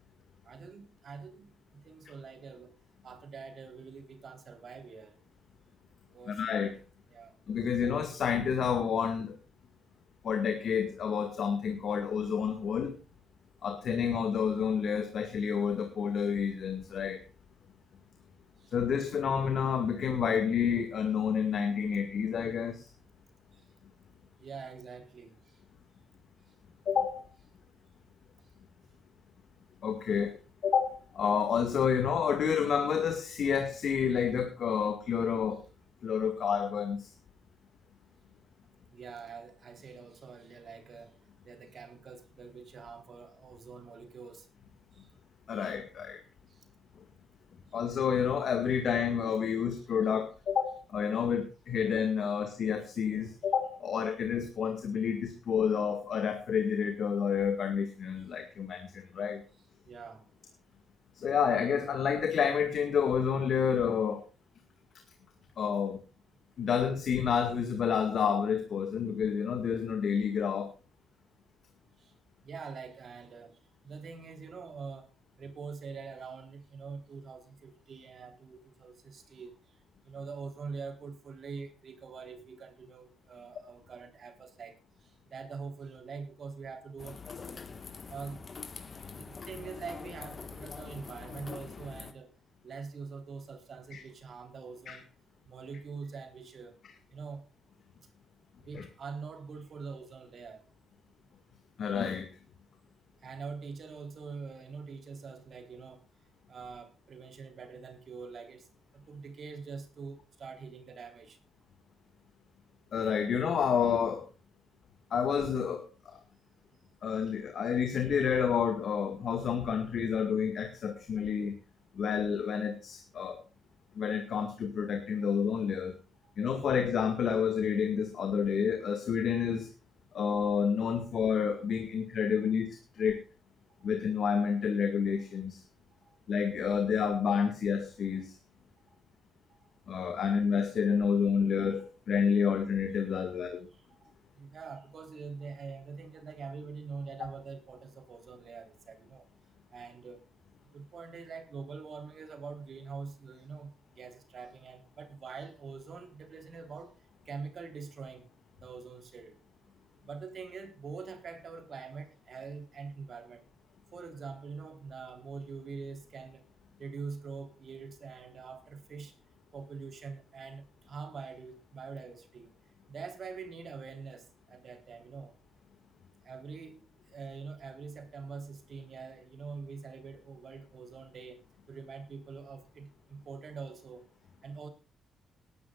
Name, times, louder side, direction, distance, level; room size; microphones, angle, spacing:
voice 1, 0.5-2.7 3.0-5.2 6.1-6.4 7.1-7.3 18.6-18.7 24.4-25.3 38.9-41.2 41.4-44.5 45.6-45.7 51.3-51.4 58.2-58.3 59.5-60.3 72.4-73.6 73.8-75.1 75.4-79.5 80.1-84.7 85.3-87.2 88.1-88.4 89.2-92.3 92.6-95.1 95.5-96.7 97.1-97.5 98.6-100.6 103.2-106.0 106.5-108.7 108.9-111.4 126.2-126.3 128.9-129.0 133.8-133.9 136.0-136.1 141.8-141.9 144.0-149.3 149.7-150.2 150.7-156.9 157.3-158.2 158.6-159.4 160.1-163.4 163.9-166.4 166.8-169.1 169.5-172.5 172.9-175.3 176.2-176.9 177.1-181.4 181.7-184.1 184.4-184.7, right 5 dB, 50° right, 3.7 m, -44 dB
voice 2, 6.3-6.8 7.5-9.4 10.2-13.0 13.6-17.2 18.7-22.9 26.9-27.2 29.8-35.6 36.0-37.1 45.5-46.2 47.7-59.4 61.2-64.2 65.6-66.0 66.6-70.7 93.9-94.0 94.9-95.0 98.7-98.9 101.8-102.3 112.9-114.3 115.1-116.2 117.0-121.5 122.0-123.4 124.0-126.0 126.4-129.7 130.1-133.2 133.8-135.6 136.3-138.4 139.9-143.7, left 7 dB, 60° left, 1.9 m, -29 dB
sound 1, 87.0-92.1, left 5 dB, 40° left, 1.5 m, -44 dB
18.5 x 12.0 x 2.4 m
cardioid pair, 90°, 0 cm